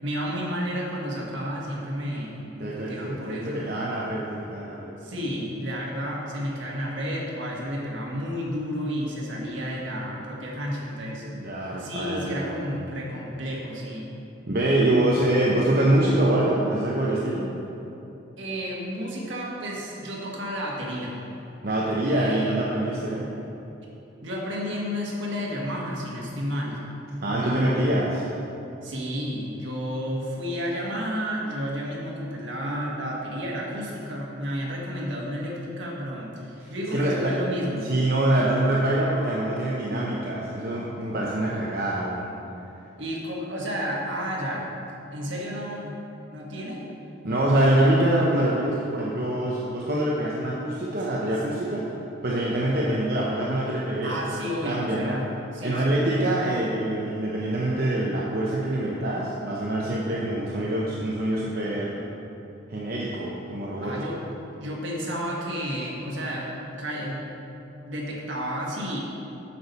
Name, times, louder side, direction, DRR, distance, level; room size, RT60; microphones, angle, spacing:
voice 1, 0.0-3.6 5.0-11.2 11.8-14.1 18.4-21.2 22.0-22.6 24.2-26.8 27.2-28.0 28.8-37.9 43.0-44.7 45.1-46.0 46.3-46.8 54.0-55.2 55.5-56.4 63.8-66.5 66.8-67.2 67.9-69.0, equal, 80° right, -3 dB, 1.7 m, -31 dB
voice 2, 2.6-5.0 11.3-12.5 14.5-17.5 21.6-23.3 27.2-28.2 36.6-37.3 37.8-42.3 47.2-51.9 52.2-55.2 55.6-62.0 62.7-64.0, right 1 dB, 50° right, -5 dB, 0.8 m, -25 dB
8.6 x 6.9 x 4.1 m, 2.9 s
head